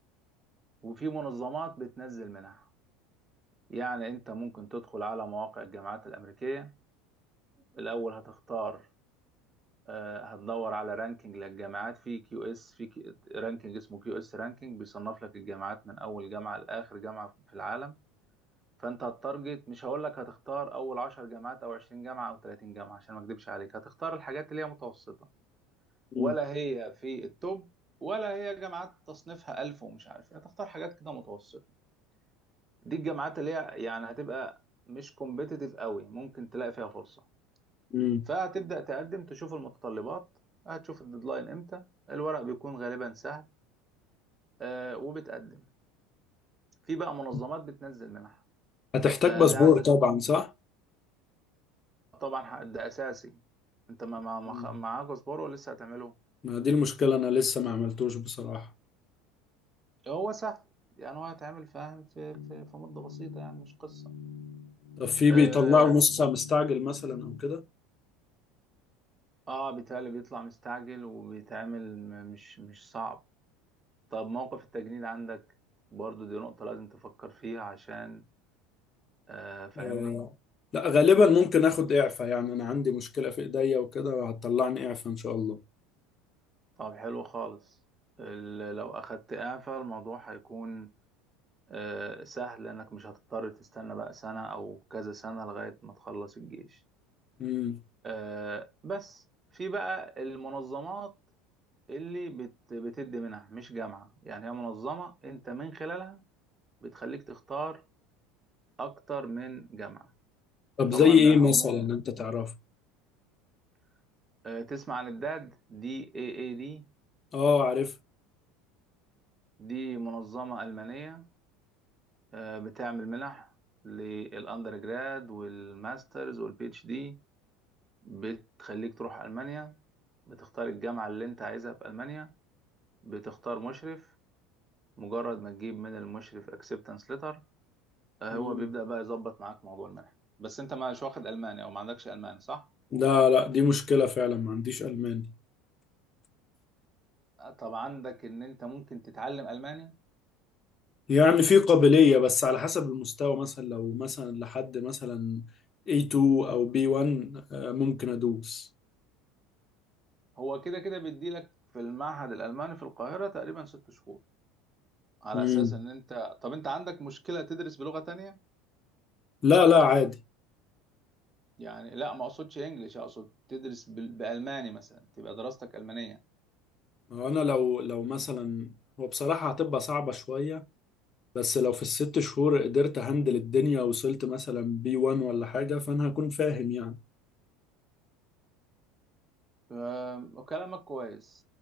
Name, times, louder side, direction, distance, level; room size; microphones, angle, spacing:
voice 1, 0.8-2.6 3.7-6.7 7.7-8.9 9.9-18.0 18.8-25.2 26.2-27.7 28.0-31.6 32.8-34.6 34.9-37.2 38.3-40.3 40.6-43.5 44.6-45.6 46.9-48.4 49.2-49.8 52.1-53.4 54.0-56.1 60.0-60.6 61.0-64.0 65.3-66.0 69.5-73.2 74.1-75.5 75.9-78.2 79.3-80.2 86.8-87.8 88.2-90.9 91.7-96.8 98.0-99.2 99.5-101.1 101.9-106.2 106.8-107.8 108.8-110.1 110.9-111.9 114.4-116.8 119.6-121.3 122.3-123.5 123.8-127.2 128.0-129.8 130.3-132.3 133.0-134.1 135.0-137.4 138.2-140.1 140.4-142.7 147.4-150.0 160.4-161.5 161.7-164.2 165.2-168.4 171.6-176.2 189.7-191.4, right 3 dB, 20° right, 0.6 m, -38 dB
voice 2, 37.9-38.3 48.9-50.5 54.5-54.7 56.4-58.7 65.0-67.6 79.8-80.3 80.7-85.6 97.4-97.8 110.8-112.5 117.3-117.9 138.3-138.7 142.9-145.3 151.1-155.4 155.9-158.7 165.3-165.7 169.4-170.2 177.1-178.7 179.0-180.6 181.3-187.0, left 6 dB, 30° left, 0.4 m, -25 dB
sound 1, 62.3-67.4, left 7 dB, 85° left, 0.6 m, -45 dB
4.8 x 2.6 x 2.3 m
supercardioid pair, 140°, 0 cm